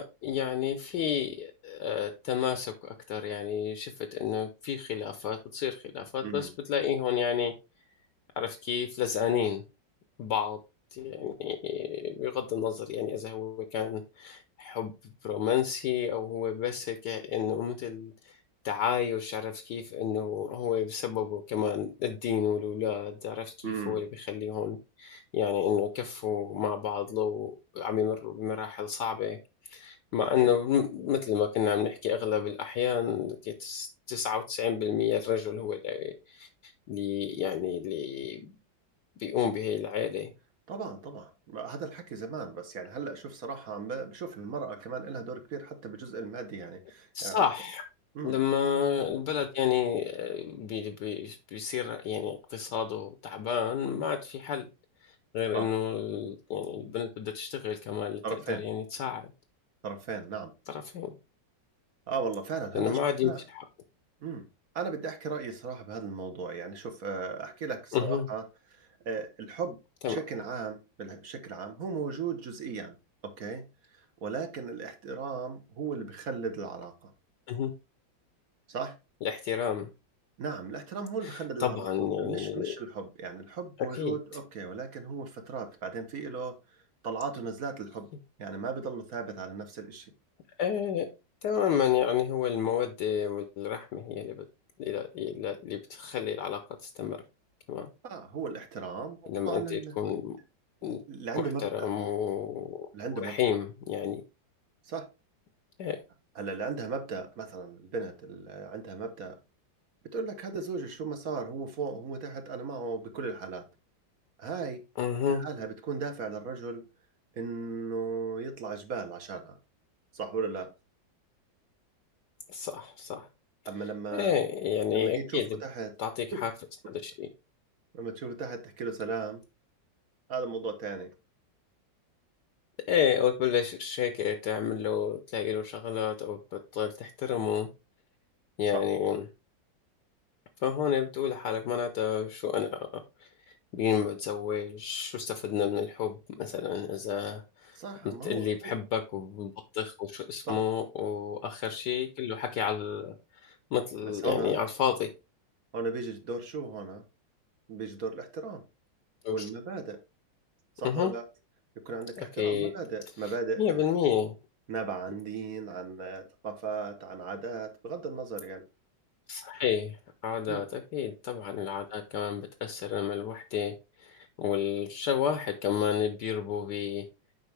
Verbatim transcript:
يعني في آآ تماسك أكتر، يعني شِفت إنه في خلافات، بتصير خلافات، بس إمم، بتلاقيهم يعني عرفت كيف، لزقانين ببعض، يعني بغض النظر يعني إذا هو كان حُب رومانسي أو هو بس هيك إنه متل تعايش، عرفت كيف، إنه هو بسببه كمان الدين والولاد، عرفت كيف، هو إمم، اللي بيخلّيهم يعني إنه يكفّوا مع بعض لو عم يمرّوا بمراحل صعبة. مع إنه م متل ما كنا عم نحكي أغلب الأحيان ك تس تسعة وتسعين بالمية الرجل هو ال اللي يعني اللي بيقوم بهي العيلة. طبعًا، طبعًا، ما هذا الحكي زمان، بس يعني هلأ شوف صراحة ب باشوف المرأة كمان إلها دور كبير حتى بالجزء المادي يعني، يعني صح، إمم، لمّا البلد يعني بي بي بيصير يعني اقتصاده تعبان، ما عاد في حل غير آه، إنه ال يعني البنت بدها تشتغل كمان لتقدر طرفين، يعني تساعد طرفين نعم، الطرفين، آه والله فعلًا لإنه هلأ ما شوف عاد يمشي أنا الحال. إمم، أنا بدي أحكي رأيي صراحة بهذا الموضوع، يعني شوف آآ أحكي لك اهم، صراحة آآ الحُب تمام، بشكل عام بال بشكل عام هو موجود جزئيًا، أوكي، ولكن الاحترام هو اللي بيخلّد العلاقة، اهم، صح؟ الاحترام، نعم، الاحترام هو اللي بيخلّد طبعًا العلاقة، مش يعني مش الحُب، يعني الحُب موجود أكيد، أوكي، ولكن هو فترات، بعدين في إله طلعات ونزلات الحُب، يعني ما بيضلّه ثابت على نفس الإشي. آآ تمامًا، يعني هو المودة والرحمة هي اللي بت ال اللي بتخلّي العلاقة تستمر كمان. آه، هو الاحترام لمّا وطبعًا أنت ال تكون م اللي عنده مبدأ، محترم و اللي عنده مبدأ، ورحيم يعني. صح، إيه، هلّأ اللي عندها مبدأ مثلًا البنت اللي عندها مبدأ بتقول لك هذا زوجي شو ما صار هو فوق هو تحت أنا معه بكل الحالات، هاي اهم، لحالها بتكون دافع للرجل إنه يطلع جبال عشانها، صح والّا لأ؟ صح، صح. أمّا لمّا إيه، لمّا يعني تيجي تشوفه أكيد تحت بتعطيك حافز هذا الشيء. لمّا تشوفه تحت تحكي له سلام، هذا موضوع تاني. إيه، أو تبلش هيك تعمل له تلاقي له شغلات أو تبطل تحترمه، صح، يعني فهون بتقول لحالك معناتها شو أنا مين باتزوج، شو استفدنا من الحب مثلًا إذا صح، ما بتقول هو لي باحبك وبنبطّخ وشو اسمه، صح، وآخر شي كلّه حكي على ال مثل بس يعني هون على الفاضي. هون بييجي دور شو هون؟ بييجي دور الاحترام وش والمبادئ، صح والّا اهم، لأ؟ يكون عندك احترام، أكيد مبادئ، مبادئ مية بالمية نابعة عن دين، عن ثقافات، عن عادات، بغض النظر يعني. صحيح، إمم، عادات أكيد طبعًا العادات كمان بتأثّر لمّا الوحدة والش واحد كمان بيربوا ب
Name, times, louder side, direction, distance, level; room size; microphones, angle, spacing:
voice 1, 0.0-7.5 8.4-9.6 10.2-10.6 10.9-14.9 15.2-18.4 18.6-29.4 29.7-38.6 39.2-40.3 47.1-47.8 48.2-54.7 55.0-59.2 60.7-61.1 62.7-63.6 67.9-68.3 70.0-70.2 77.5-77.7 79.2-79.9 81.2-82.8 83.9-84.1 90.6-91.1 91.4-94.4 94.8-97.2 97.7-97.9 99.3-100.4 100.8-101.0 101.3-102.9 103.2-104.2 105.8-106.0 115.0-115.4 122.5-123.3 124.1-125.6 126.0-126.5 126.9-127.3 132.9-137.7 138.6-139.2 140.6-143.3 143.7-147.8 148.0-153.1 153.4-155.1 159.2-159.5 160.8-161.1 162.2-162.7 163.2-163.3 163.6-164.3 169.3-170.0 170.2-177.0, left 9 dB, 70° left, 1.2 m, -31 dB
voice 2, 23.6-24.0 30.3-30.5 40.7-47.4 48.2-48.3 55.5-55.7 58.2-58.6 59.8-60.5 62.1-63.4 64.2-64.5 64.7-68.4 68.7-69.8 70.1-72.9 73.2-73.6 73.9-77.1 78.7-79.0 80.4-86.6 87.0-88.1 88.4-90.1 98.0-99.2 99.4-100.0 100.8-101.9 102.9-103.3 104.8-105.1 106.4-109.4 110.1-113.6 114.4-114.8 115.3-116.8 117.3-119.6 120.1-120.7 123.6-124.3 124.9-125.9 126.3-126.4 127.9-129.4 130.3-131.1 138.7-138.8 147.8-148.7 150.4-150.6 154.0-154.6 155.7-157.0 157.7-158.6 159.3-160.0 160.8-161.2 161.8-163.9 164.7-168.6 170.5-170.6, right 4 dB, 55° right, 1.2 m, -36 dB
8.1 x 5.2 x 3.3 m
omnidirectional pair, 2.1 m